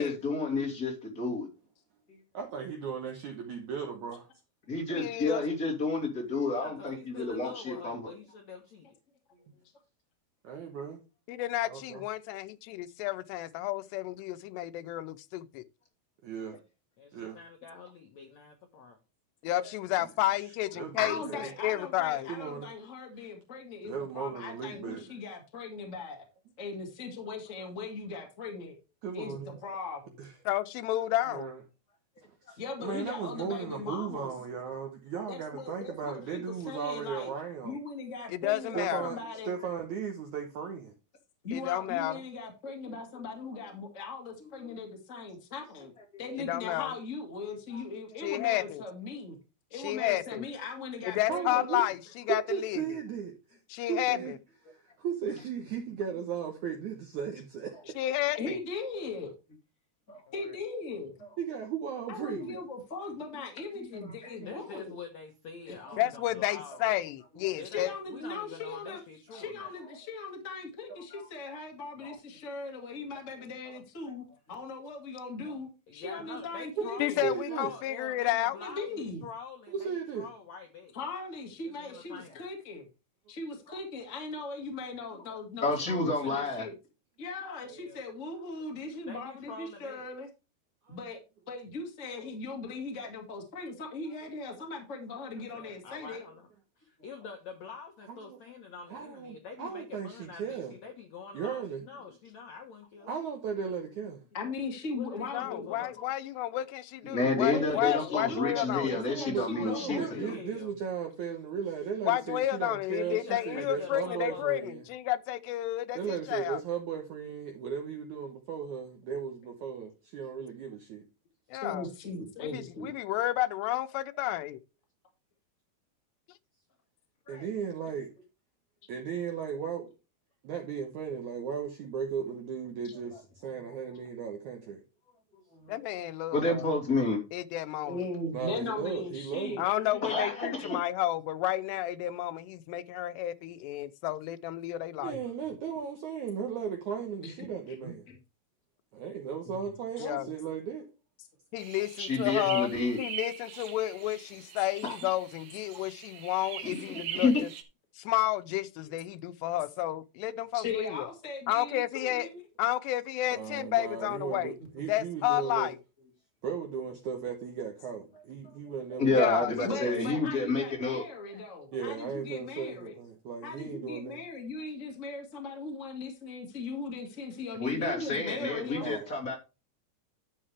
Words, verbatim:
just doing this just to do it. I think he doing that shit to be bitter, bro. He just, yeah, yeah he just doing it to do it. I don't think he really wants shit from her. Hey, bro. He did not okay. cheat one time. He cheated several times. The whole seven years, he made that girl look stupid. Yeah. And she yeah. finally got her leak big. Now it's a problem. Yep, she was out fighting, catching cases, and everything. I don't think her being pregnant is a problem. I think when she got pregnant by in the situation and when you got pregnant is the problem. So she moved on. Yeah, but I mean, that was more than a move on, y'all. Y'all got to think about it. That dude was already like, around. It doesn't matter. Stephon Diggs was their friend. You, it don't matter. You got pregnant by somebody who got all us pregnant at the same time. They looking at how you, well, to you, it, it would matter to me. It she would matter to me. I went and got that's pregnant. That's her life. She got to live. She happy. Who said he, he got us all pregnant at the same time? She happy. He did. He did. He got who all pregnant? I don't give a fuck, but my image is dead. That's what they say. That's what they say. Yes. She on the, no, she on the, she on the, she on the thing cooking. She said, "Hey, Barbie, this is Shirley. Well, he my baby daddy too. I don't know what we gonna do." She on the thing cooking. She said we gonna figure it out. Who said that? Harley. She made. She was cooking. She was cooking. I ain't know where you made no no no. Oh, she was on live. Yeah, and she said, "Woo woo, this is Barbie, this is Shirley." But but you saying he you don't believe he got them folks pregnant? So he had to have somebody pregnant for her to get on there and say that. If the the blogs and stuff saying it on the internet, they be making money out of it. They be going along. No, she don't. I wouldn't kill her. I don't think they let her kill her. I mean, she would. Why, why? Why you gonna? What can she do? Man, why? Why? Why dwell on it? That shit don't mean shit. This is what y'all failing to realize. Why dwell on it? If they is pregnant, they pregnant. She ain't got to take care of that. That's his child. That's her boyfriend. Whatever he was doing before her, that was before her. She don't really give a shit. Yeah, we be, we be worried about the wrong fucking thing. And then like, and then like, why? Not being funny, like, why would she break up with a dude that just signed a hundred million dollar contract? That man loves. What that supposed to mean? At that moment, no, that don't mean shit. I don't know what they future might hold, but right now at that moment, he's making her happy, and so let them live their life. Yeah, that, that's what I'm saying. Her like claiming the shit out that man. I ain't never saw her claim yeah. shit like that. He listened she to her. He listened to what, what she say. He goes and get what she want. If he look the small gestures that he do for her. So let them folks live. I don't care if he had. I don't care if he had um, ten babies nah, on the way. He, That's he her life. Bro was doing stuff after he got caught. He he wasn't never. Yeah, I was about to say he was just making up. Yeah, how did you get married? Like, how did you get married? You ain't just married somebody who wasn't listening to you, who didn't tend to your needs. We not saying that. We just talking about.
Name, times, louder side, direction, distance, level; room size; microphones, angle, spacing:
voice 1, 0.0-1.5 2.1-2.2 4.7-8.0 46.1-46.3 47.5-47.8 60.1-60.2 61.2-61.3 64.2-64.5 65.9-66.0 69.3-69.4 70.9-71.2 72.0-72.1 75.4-75.5 85.6-86.7 106.0-106.1 107.1-110.3 127.3-127.4 135.3-135.7 136.3-137.2 140.0-140.8 152.0-153.0 154.8-154.9 156.6-157.4 169.0-171.0 177.6-179.4, left 3 dB, 25° left, 2.8 m, -30 dB
voice 2, 2.3-4.3 9.5-9.6 10.4-11.0 11.6-12.0 16.2-16.6 17.1-17.4 20.4-21.5 22.3-22.7 23.8-25.0 29.0-29.5 30.2-30.3 31.3-31.6 32.2-37.8 38.7-39.2 39.4-40.9 51.3-51.8 52.3-53.6 53.9-54.3 54.7-57.7 61.4-62.6 76.8-77.7 79.7-80.3 90.9-91.0 98.1-98.4 98.9-100.7 101.3-101.8 103.1-104.2 108.9-114.8 115.9-121.0 127.3-128.1 128.9-129.9 130.4-134.8 138.3-139.6 145.0-148.0 148.9-150.8 163.3-165.7 166.4-170.1 171.7-174.2 178.8-179.2, right 7 dB, 70° right, 1.8 m, -36 dB
voice 3, 4.9-5.4 11.3-15.6 19.4-22.3 30.5-31.5 38.3-39.0 41.5-42.2 46.4-46.9 48.2-48.8 49.8-50.4 51.0-52.8 53.7-54.4 58.0-58.6 66.0-67.9 77.0-78.6 105.3-109.0 112.1-116.6 121.5-121.9 122.4-124.5 135.7-136.6 137.3-138.0 139.6-145.2 150.0-150.3 151.5-152.7 153.0-157.3 158.0-160.6 160.9-161.1 161.5-162.3 162.6-164.5 164.9-165.8 169.1-169.8, left 15 dB, 85° left, 2.8 m, -31 dB
voice 4, 6.5-8.9 17.0-19.0 35.6-35.7 60.3-60.6 64.4-67.0 67.6-69.7 75.9-81.0 81.6-82.4 87.6-88.0 89.1-90.1 95.4-96.5 96.8-103.1 104.9-105.9 107.5-108.2 109.7-110.7 113.0-114.4 171.3-171.8, left 5 dB, 65° left, 1.8 m, -46 dB
voice 5, 20.9-26.2 26.6-28.7 29.1-30.2 32.6-34.3 35.3-37.3 37.6-39.5 41.4-45.9 46.2-49.4 49.7-51.6 54.1-54.2 58.4-59.3 60.3-61.1 62.1-65.0 65.6-66.0 67.7-69.0 69.3-77.2 78.6-79.2 80.9-82.8 83.3-86.7 87.2-90.3 90.9-91.2 91.5-96.2 104.3-105.7 107.5-110.4 121.6-122.9 132.8-132.9 137.8-140.1 145.0-145.2 147.2-147.3 147.8-148.1 150.0-150.1 158.9-159.0 160.5-162.4 163.3-163.4 164.6-164.8 169.6-173.0 173.4-178.9, left 3 dB, 45° left, 1.0 m, -39 dB
sound 1, 151.6-157.6, right 10 dB, 90° right, 3.2 m, -42 dB
11.0 x 7.4 x 3.4 m
omnidirectional pair, 4.8 m